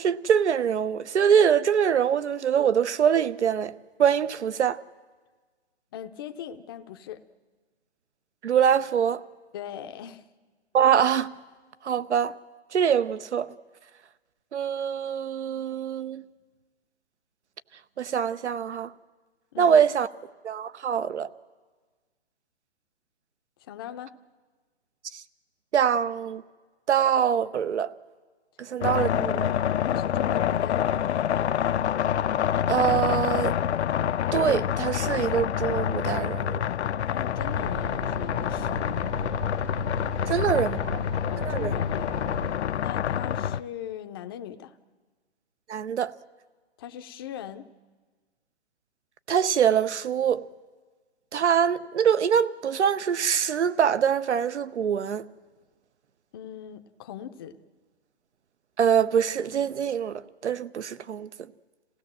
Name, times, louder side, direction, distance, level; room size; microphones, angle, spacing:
voice 1, 0.0-3.7 4.0-4.8 8.4-9.2 10.7-11.3 11.8-12.3 12.7-13.5 14.5-16.2 18.0-18.9 19.6-20.1 20.4-21.3 25.1-25.2 25.7-26.4 26.9-27.9 28.6-29.5 32.7-33.6 34.3-36.6 40.3-40.8 41.4-41.8 45.7-46.1 49.3-50.5 51.3-55.3 58.8-61.3, right 8 dB, 80° right, 0.9 m, -24 dB
voice 2, 5.9-7.2 9.5-10.3 19.5-19.8 23.6-24.1 29.8-31.4 37.0-39.1 40.2-40.6 41.3-42.2 42.8-44.7 46.8-47.7 56.3-57.6, left 10 dB, 20° left, 0.6 m, -39 dB
sound 1, 28.8-43.6, left 9 dB, 75° left, 0.6 m, -27 dB
sound 2, 37.3-42.6, right 6 dB, 25° right, 0.9 m, -38 dB
26.5 x 17.0 x 7.4 m
hypercardioid pair, 150°, 34 cm